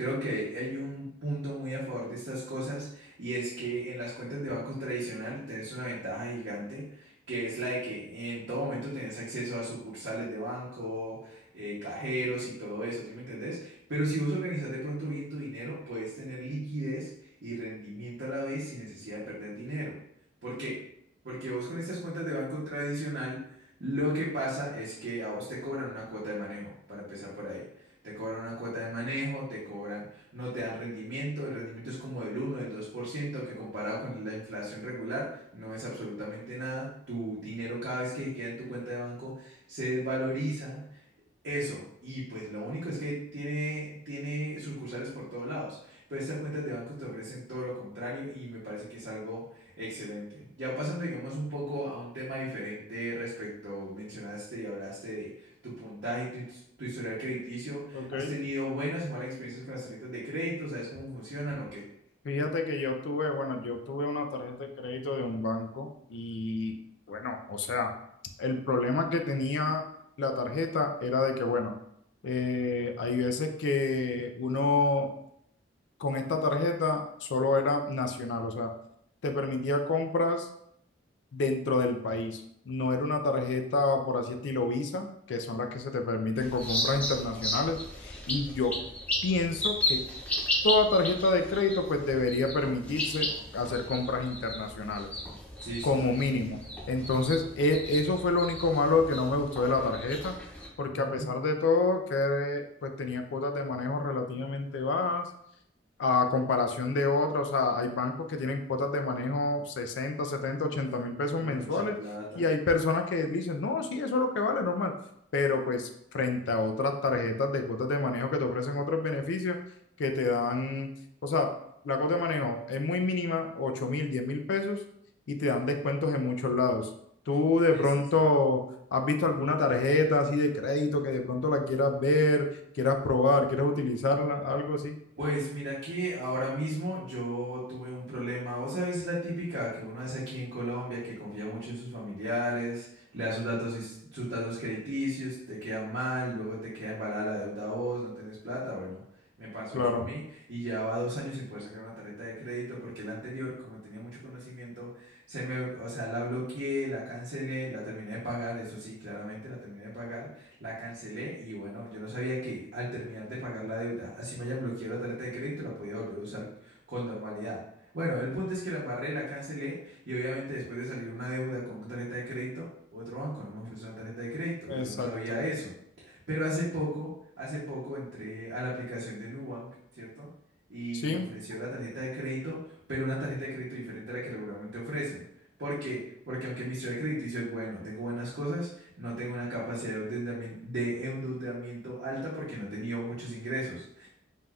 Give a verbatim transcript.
Creo que hay, hay un punto muy a favor de estas cosas y es que en las cuentas de banco tradicional tenés una ventaja gigante que es la de que en todo momento tenés acceso a sucursales de banco, eh, cajeros y todo eso, ¿sí me entendés? Pero si vos organizas de pronto bien tu dinero, puedes tener liquidez y rendimiento a la vez sin necesidad de perder dinero. ¿Por qué? Porque vos con estas cuentas de banco tradicional, lo que pasa es que a vos te cobran una cuota de manejo, para empezar por ahí. Te cobran una cuota de manejo, te cobran, no te dan rendimiento, el rendimiento es como del uno, del dos por ciento, que comparado con la inflación regular no es absolutamente nada. Tu dinero cada vez que queda en tu cuenta de banco se desvaloriza. Eso, y pues lo único es que tiene, tiene sucursales por todos lados. Pero estas cuentas de banco te ofrecen todo lo contrario y me parece que es algo excelente. Ya pasando, digamos, un poco a un tema diferente respecto, mencionaste y hablaste de tu puntaje, tu, tu historial crediticio. Ok. ¿Has tenido buenas o malas experiencias con las tarjetas de crédito? ¿Sabes cómo funcionan o qué? Fíjate que yo tuve, bueno, yo tuve una tarjeta de crédito de un banco y, bueno, o sea, el problema que tenía la tarjeta era de que, bueno, eh, hay veces que uno con esta tarjeta solo era nacional, o sea, te permitía compras dentro del país. No era una tarjeta, por así estilo Visa, que son las que se te permiten con compras internacionales. Y yo pienso que toda tarjeta de crédito pues debería permitirse hacer compras internacionales, Sí, como sí. mínimo. Entonces, e- eso fue lo único malo que no me gustó de la tarjeta, porque a pesar de todo, que pues tenía cuotas de manejo relativamente bajas, a comparación de otros, o sea, hay bancos que tienen cuotas de manejo sesenta, setenta, ochenta mil pesos Mucha mensuales y plata. hay personas que dicen, no, sí, eso es lo que vale, normal. Pero pues frente a otras tarjetas de cuotas de manejo que te ofrecen otros beneficios que te dan, o sea, la cuota de manejo es muy mínima, ocho mil, diez mil pesos y te dan descuentos en muchos lados. ¿Tú de Sí, sí, sí. pronto has visto alguna tarjeta así de crédito que de pronto la quieras ver, quieras probar, quieras utilizarla, algo así? Pues mira que ahora mismo yo tuve un problema, vos sabés la típica que uno hace aquí en Colombia, que confía mucho en sus familiares, le da sus datos, sus datos crediticios, te quedan mal, luego te queda embalada la deuda a vos, no tenés plata, bueno, me pasó eso a Claro. mí y llevaba dos años sin poder sacar una tarjeta de crédito porque la anterior, como tenía mucho conocimiento, se me, o sea, la bloqueé, la cancelé, la terminé de pagar, eso sí, claramente la terminé de pagar, la cancelé y bueno, yo no sabía que al terminar de pagar la deuda, así me haya bloqueado la tarjeta de crédito, la podía volver a usar con normalidad. Bueno, el punto es que la amarré, la cancelé y obviamente después de salir una deuda con una tarjeta de crédito, otro banco no me ofreció una tarjeta de crédito, yo no sabía Exacto. eso. Pero hace poco, hace poco entré a la aplicación de Nubank, ¿cierto? Y me ¿Sí? ofreció la tarjeta de crédito, pero una tarjeta de crédito diferente a la que regularmente ofrecen. ¿Por qué? Porque aunque mi historial crediticio es bueno, tengo buenas cosas, no tengo una capacidad de endeudami- de endeudamiento alta porque no he tenido muchos ingresos.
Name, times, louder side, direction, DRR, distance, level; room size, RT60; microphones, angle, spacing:
voice 1, 0.0-17.1 17.4-20.0 20.4-20.9 21.2-27.7 28.0-41.0 41.4-61.9 95.6-96.1 100.9-101.3 111.4-112.4 127.7-127.8 128.1-128.2 135.2-149.0 149.4-150.2 150.5-167.6 167.9-175.7 176.0-180.3 180.7-185.2 185.6-194.1, equal, 75° right, -8 dB, 0.8 m, -35 dB
voice 2, 57.9-58.3 62.2-66.7 67.1-67.9 68.4-69.8 70.2-71.7 72.2-75.1 76.0-78.7 79.2-80.5 81.3-88.7 89.2-90.0 90.6-93.3 93.5-95.1 95.8-96.6 96.9-100.4 100.8-105.3 106.0-112.0 112.3-114.9 115.3-119.6 120.0-120.9 121.2-121.5 121.8-124.8 125.3-126.9 127.3-128.6 128.9-132.5 132.7-135.0 149.7-150.1 174.7-175.4 180.9-181.3, left 3 dB, 85° left, 6 dB, 0.4 m, -28 dB
sound 1, 86.4-100.7, left 1 dB, 10° left, 0.7 m, -35 dB
2.6 x 2.3 x 3.3 m, 0.72 s
head